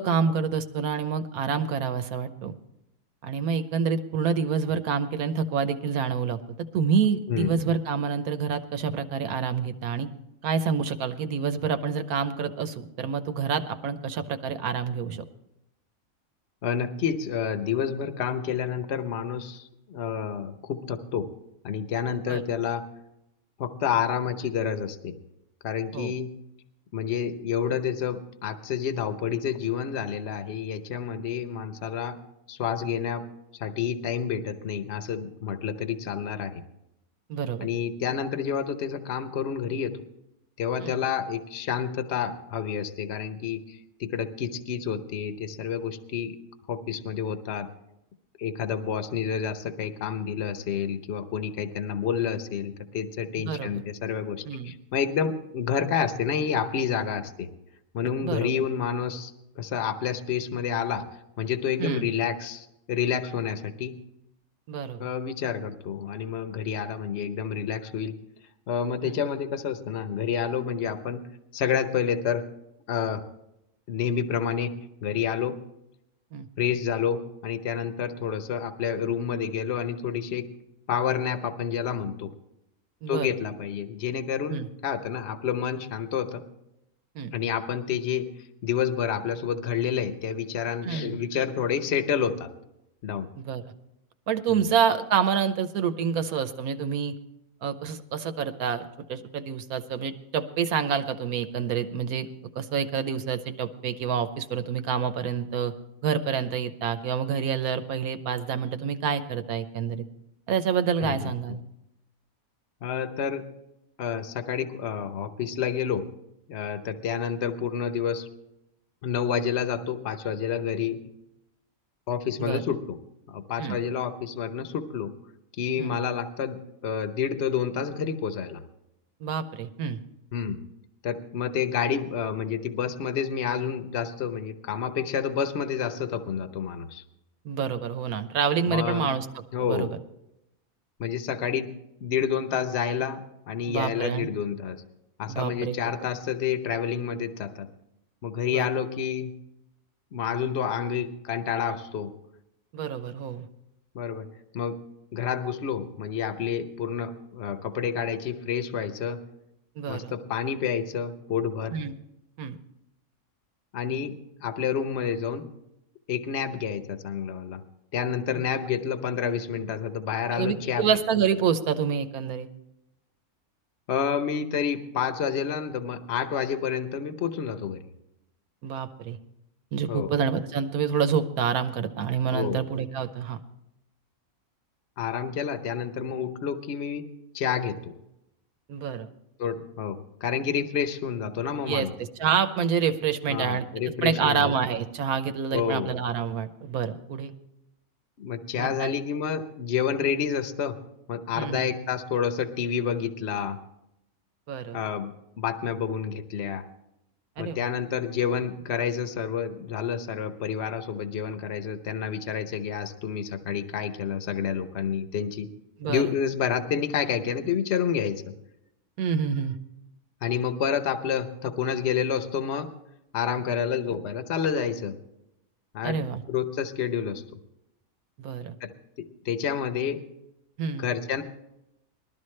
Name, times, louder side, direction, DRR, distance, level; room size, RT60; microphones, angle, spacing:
voice 1, 0.0-2.6 3.2-6.4 6.7-10.1 10.4-15.2 22.3-22.4 25.9-26.1 37.3-37.7 40.8-41.0 53.4-53.8 54.4-54.7 58.2-58.6 61.8-62.1 64.7-65.1 69.0-69.2 76.3-76.5 83.0-83.3 84.5-84.7 87.1-87.3 90.8-91.2 93.3-93.6 94.3-97.1 97.6-102.3 102.6-105.7 106.0-110.1 110.5-111.6 122.4-122.6 123.6-123.8 125.8-126.0 129.2-130.0 137.4-139.3 139.6-139.9 143.7-144.3 145.3-145.8 148.5-148.7 152.7-153.5 159.8-160.1 161.7-161.9 162.4-162.6 170.3-172.5 178.6-179.2 179.7-183.4 188.7-189.1 191.7-191.9 192.2-197.3 198.6-198.9 201.3-201.7 204.5-204.8 207.4-207.7 215.8-216.2 219.0-219.6 225.8-226.2 228.2-228.5 230.6-230.9, right 7 dB, 80° right, 9 dB, 1.3 m, -27 dB
voice 2, 16.6-21.3 21.6-22.8 23.6-25.2 25.6-26.3 26.9-32.2 32.5-33.3 33.6-36.6 37.6-40.0 40.6-46.3 46.7-47.7 48.4-57.5 57.9-61.0 61.4-64.0 65.0-68.1 68.7-71.2 71.5-72.5 72.9-73.2 73.9-74.7 75.0-75.6 76.6-80.5 80.9-82.3 83.1-86.4 87.3-88.3 88.6-92.5 93.0-93.3 94.5-94.7 111.0-111.3 112.8-113.5 114.0-116.0 116.5-118.3 119.0-121.1 122.1-123.0 123.3-125.1 125.6-126.6 126.8-128.6 130.3-130.6 131.0-137.0 138.7-139.1 139.5-139.9 141.0-141.7 142.0-144.8 145.2-147.7 148.2-149.3 150.1-152.1 153.9-154.3 154.5-154.8 155.1-159.2 159.9-161.7 163.7-165.5 166.1-167.6 167.9-170.8 173.9-177.8 179.9-180.1 182.3-182.6 185.0-187.0 187.3-187.9 189.4-191.9 193.3-194.5 195.5-195.9 198.2-200.8 201.1-203.6 204.7-206.6 207.4-215.5 215.9-218.3 220.2-222.7 223.1-224.9 225.7-226.0 226.3-227.2 228.6-228.7 229.2-230.0 230.8-231.2, left 8 dB, 55° left, 9 dB, 1.0 m, -29 dB
20.0 x 13.0 x 3.2 m, 0.85 s
omnidirectional pair, 1.5 m